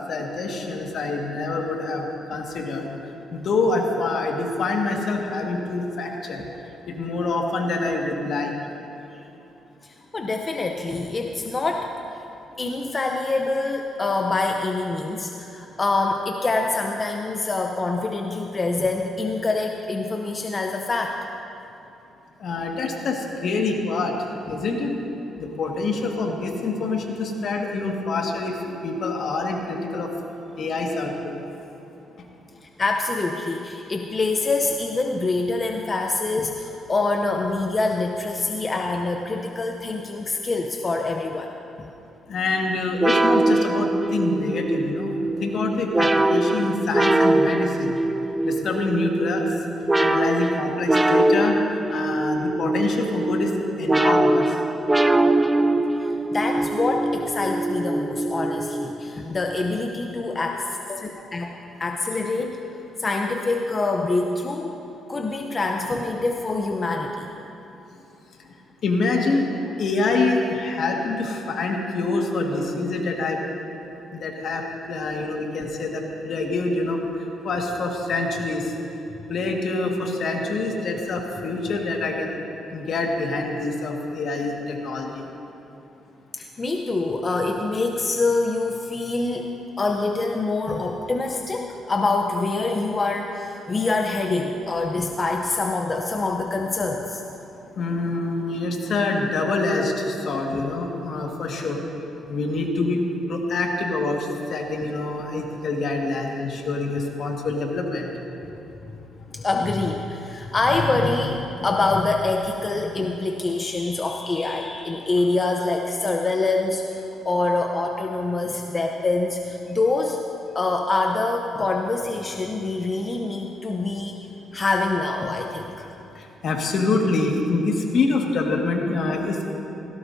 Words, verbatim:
Suggestions I never would have considered. Though I, fi- I define myself having to factor it more often than I would like. Oh, definitely. It's not infallible uh, by any means. Um, it can sometimes uh, confidently present incorrect information as a fact. Uh, that's the scary part, isn't it? The potential for misinformation to spread even faster if people aren't critical of A I's output. Absolutely. It places even greater emphasis on uh, media literacy and uh, critical thinking skills for everyone. And uh, it's not just about being negative, you know. Think about the application in science and medicine, discovering new drugs, analyzing complex data. Uh, the potential for good is enormous. That's what excites me the most, honestly. The ability to acc- ac- accelerate scientific uh, breakthrough could be transformative for humanity. Imagine A I helping to find cures for diseases that have that have uh, you know we can say that plagued you know first for centuries, plagued uh, for centuries. That's a future that I can get behind this of A I technology. Me too. Uh, it makes uh, you feel a little more optimistic about where you are, we are heading, uh, despite some of the some of the concerns. Mm, it's a double-edged sword, you know, uh, for sure. We need to be proactive about setting, you know, ethical guidelines, ensuring responsible development. Agreed. I worry about the ethical implications of A I in areas like surveillance or autonomous weapons. Those uh, are the conversation we really need to be having now, I think. Absolutely. The speed of development uh, is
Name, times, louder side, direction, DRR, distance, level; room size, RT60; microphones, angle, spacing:
voice 1, 0.1-2.9 3.3-6.4 6.9-8.5 22.4-24.1 24.5-24.9 25.4-30.1 30.6-31.3 42.3-45.1 45.4-48.0 48.4-49.6 50.0-53.5 53.8-54.6 68.5-68.6 68.8-69.5 69.8-73.4 74.1-78.8 79.3-82.4 82.7-85.2 97.8-101.8 102.3-103.0 103.3-108.1 126.2-129.5, left 3 dB, 65° left, 1 dB, 1.8 m, -26 dB
voice 2, 9.8-11.9 12.6-21.2 24.5-24.6 32.6-41.5 41.8-41.9 56.0-62.6 63.0-64.8 65.1-67.3 86.3-89.5 89.8-97.2 100.5-100.7 109.3-120.2 120.5-124.2 124.5-125.9, left 3 dB, 30° left, 3 dB, 0.7 m, -25 dB
sound 1, 43.0-59.2, right 2 dB, 15° right, 0.4 m, -22 dB
17.5 x 16.5 x 2.7 m, 2.9 s
cardioid pair, 90°, 0 cm